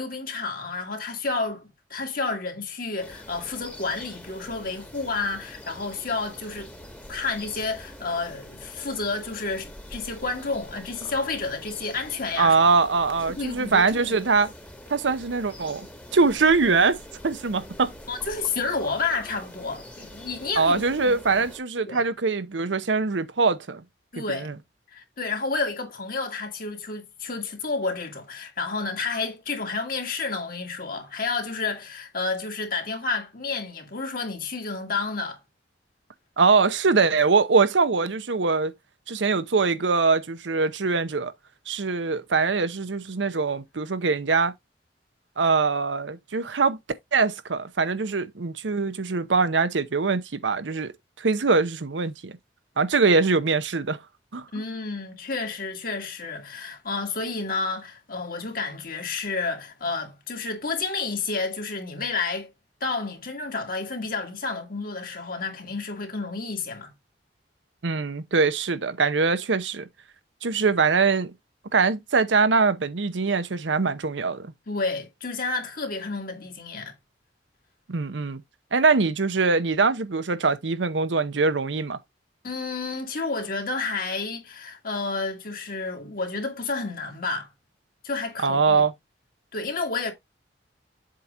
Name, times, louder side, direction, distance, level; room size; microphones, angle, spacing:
voice 1, 0.0-6.7 7.1-12.6 13.4-14.2 18.1-21.5 21.9-22.0 24.1-24.5 24.9-35.4 54.5-62.5 62.8-66.9 74.7-76.9 82.4-87.5 88.0-88.9 89.5-90.1, left 4 dB, 55° left, 2.0 m, -30 dB
Animal Sounds Morphagene Reel, 3.0-21.6, left 1 dB, 10° left, 1.3 m, -44 dB
voice 2, 12.4-14.5 14.9-15.9 16.1-17.0 17.2-17.9 20.6-23.8 24.2-24.6 36.4-38.7 39.1-41.3 41.7-44.5 45.4-46.8 47.1-50.9 51.2-52.3 52.8-54.0 54.3-54.4 67.8-69.9 70.4-71.3 71.7-74.5 77.9-78.4 78.7-82.0 88.4-88.9, right 4 dB, 90° right, 0.8 m, -23 dB
7.7 x 2.8 x 5.0 m
head